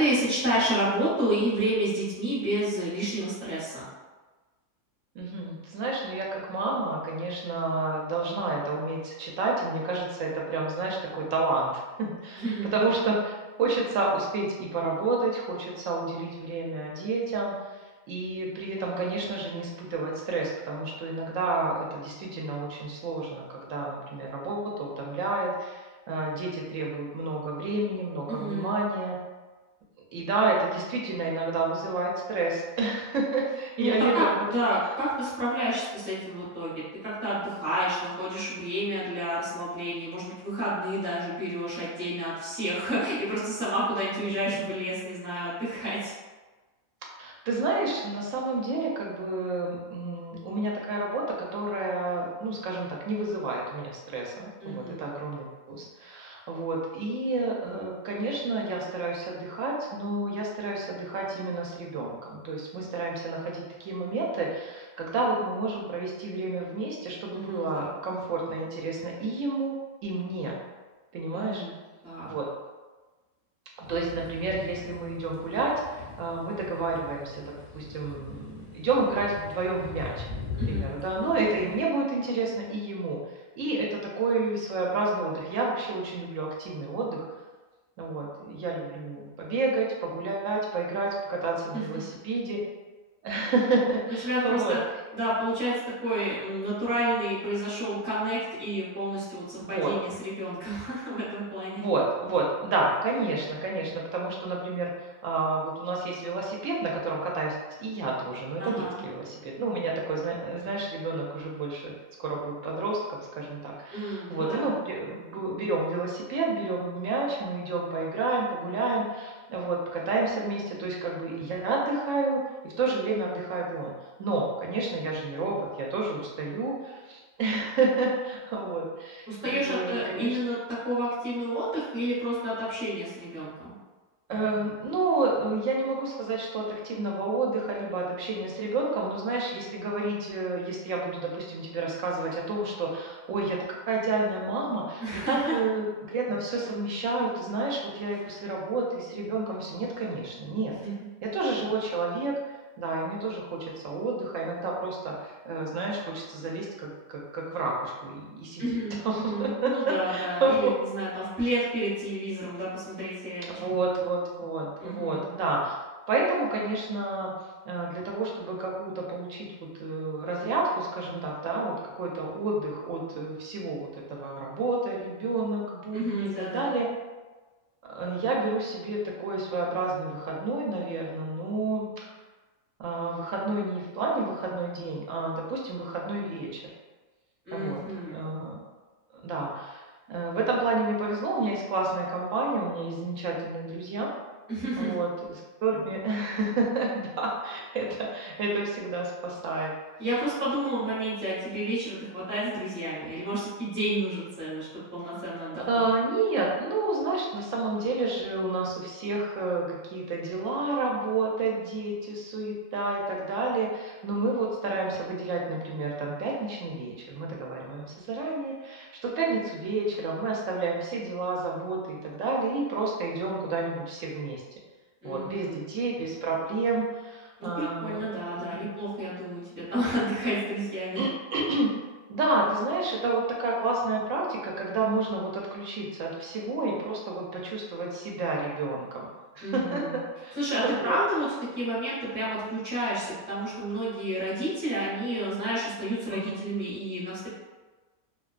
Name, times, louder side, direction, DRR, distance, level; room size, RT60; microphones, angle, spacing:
voice 1, 0.0-3.8 12.4-12.7 28.3-28.7 33.8-36.7 37.0-46.1 54.6-55.0 67.3-67.9 71.3-71.7 72.0-72.3 80.6-80.9 91.7-91.8 94.2-94.8 95.1-101.8 108.6-109.0 113.9-114.8 129.3-130.6 130.8-133.7 145.0-145.6 150.8-150.9 158.6-163.6 164.8-165.2 175.9-176.7 187.5-188.2 194.5-194.9 200.0-205.9 225.0-225.7 227.4-231.0 239.4-240.0 240.4-247.3, right 1 dB, 10° right, -9 dB, 0.6 m, -30 dB
voice 2, 5.1-11.7 12.0-13.3 13.6-17.7 18.1-29.2 30.1-34.4 44.3-44.7 47.2-51.2 51.5-69.7 70.0-70.6 71.1-71.6 72.2-72.5 73.8-80.2 80.6-83.2 83.6-87.2 88.0-92.6 93.2-94.8 99.6-99.9 101.8-111.9 112.2-123.9 124.2-130.4 134.3-143.6 143.9-150.7 151.2-152.3 152.8-158.8 159.0-160.7 161.4-161.5 163.6-165.7 166.1-167.3 167.6-176.9 177.8-181.9 182.8-186.6 187.5-187.8 188.1-188.6 189.2-189.8 190.1-194.1 194.8-199.7 205.5-224.4 225.0-228.7 231.0-231.7 232.1-239.1 239.3-240.3 240.6-241.0 246.1-246.4, right 3 dB, 70° right, -2 dB, 0.8 m, -30 dB
sound 1, 73.8-81.8, left 5 dB, 70° left, 0.9 m, -40 dB
2.3 x 2.3 x 2.3 m, 1.2 s
omnidirectional pair, 1.6 m